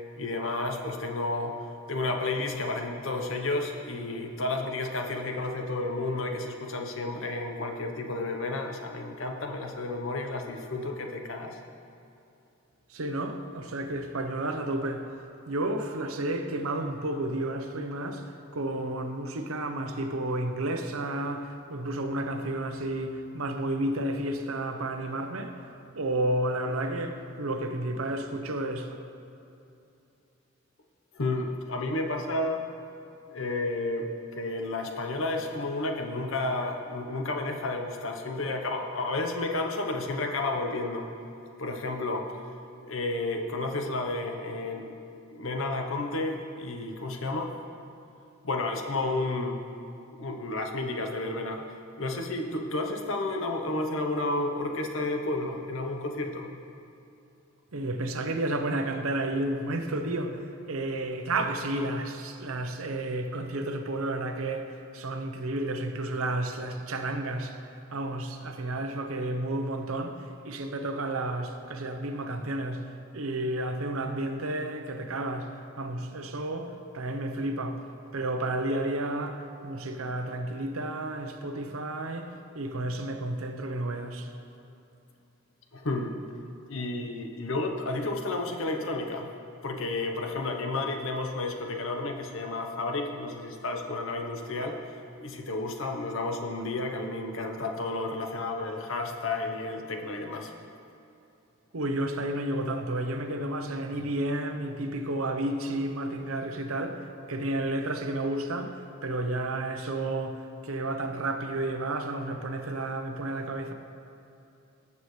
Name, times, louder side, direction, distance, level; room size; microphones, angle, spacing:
voice 1, 0.2-1.5 1.9-11.6 31.1-32.6 33.3-41.1 41.6-42.3 42.8-44.9 45.3-47.5 48.4-49.6 50.2-51.6 52.0-56.5 85.7-86.2 86.7-89.3 89.6-94.8 95.2-100.5 103.9-104.1, left 2 dB, 70° left, 0.9 m, -31 dB
voice 2, 12.9-15.1 15.5-18.2 18.5-21.4 21.7-25.5 25.9-28.9 57.7-60.4 60.7-67.5 67.9-70.1 70.4-72.9 73.1-75.5 75.8-77.8 78.1-84.3 101.7-107.0 107.3-113.7, right 1 dB, 85° right, 0.8 m, -31 dB
18.0 x 7.0 x 3.2 m
head